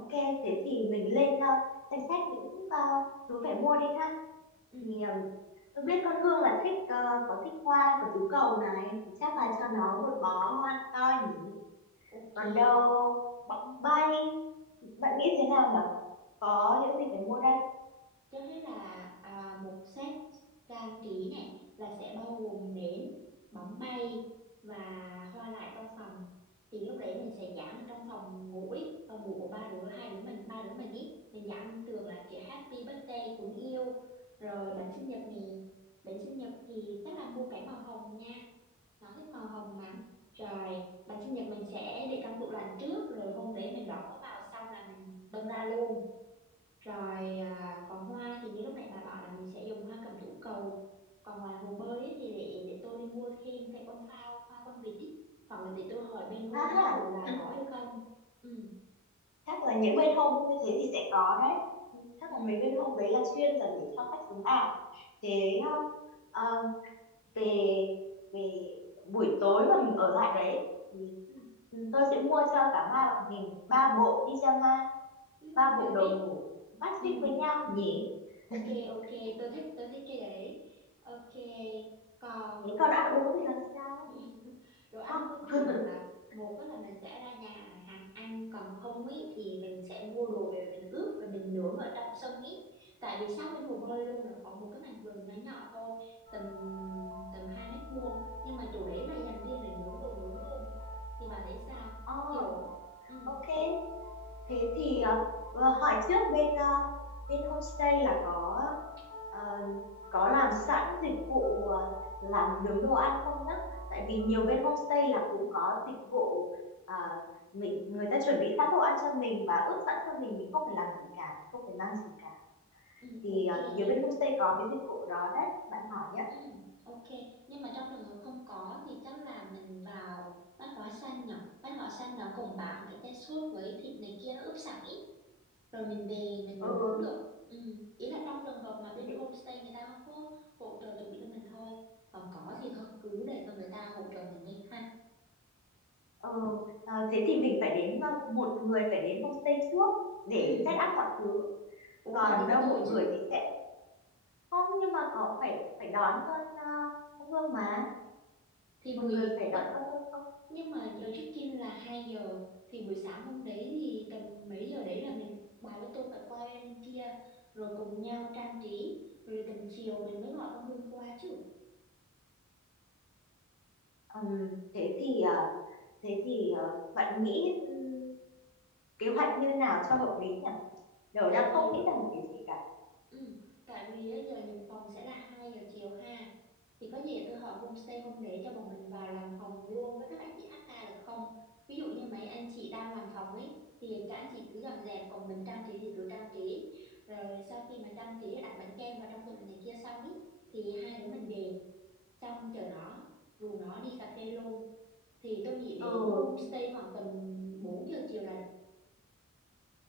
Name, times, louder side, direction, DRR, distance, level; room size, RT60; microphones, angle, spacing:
voice 1, 0.0-1.6 1.9-3.0 3.3-4.1 4.8-5.2 5.7-7.4 7.6-11.5 12.4-13.2 13.5-14.3 15.0-15.9 16.4-17.6 35.3-35.4 56.5-57.0 57.3-57.4 59.5-61.6 61.9-62.0 62.3-64.7 65.0-65.8 66.3-66.7 67.4-67.9 68.3-70.6 70.9-71.1 71.7-74.9 75.6-76.4 76.7-78.0 82.6-84.1 85.1-85.8 102.1-102.5 103.3-103.8 104.5-105.2 105.5-106.9 107.3-108.7 109.3-109.8 110.1-111.9 112.2-113.6 113.9-116.4 116.9-117.2 117.5-120.9 121.2-121.3 121.7-122.3 123.2-126.2 136.6-137.0 146.2-146.6 146.9-149.9 150.3-151.5 151.8-151.9 152.1-153.0 153.3-153.5 154.5-156.9 157.2-157.9 159.0-159.6 159.9-160.2 174.1-175.5 176.0-178.2 179.0-180.5 181.1-182.6 205.8-206.2, left 2 dB, 80° left, 0 dB, 0.6 m, -30 dB
voice 2, 4.7-5.0 9.3-9.6 12.1-12.8 18.3-20.2 20.7-23.2 23.5-24.2 24.6-26.3 26.7-33.9 34.4-35.7 36.0-38.4 39.0-40.1 40.3-46.0 46.8-50.8 51.2-55.1 55.5-58.0 58.4-58.7 62.3-62.5 71.3-71.5 75.4-76.2 77.0-77.4 78.5-80.8 81.0-81.8 82.2-83.4 84.1-86.0 86.3-100.7 101.2-101.9 102.3-102.7 103.1-103.4 123.0-123.9 126.3-130.3 130.6-135.0 135.7-137.2 137.5-140.3 140.6-141.8 142.1-144.8 150.4-150.7 152.0-153.1 158.8-159.7 160.5-169.0 169.3-171.4 181.3-181.8 183.1-183.4 183.7-186.3 186.8-191.3 191.7-193.5 193.8-200.2 200.5-201.6 202.2-203.1 203.4-204.6 205.2-208.4, right 1 dB, 15° right, -4 dB, 0.6 m, -42 dB
sound 1, 96.3-114.6, equal, 25° left, 1.2 m, -45 dB
2.8 x 2.5 x 2.4 m, 1.0 s
head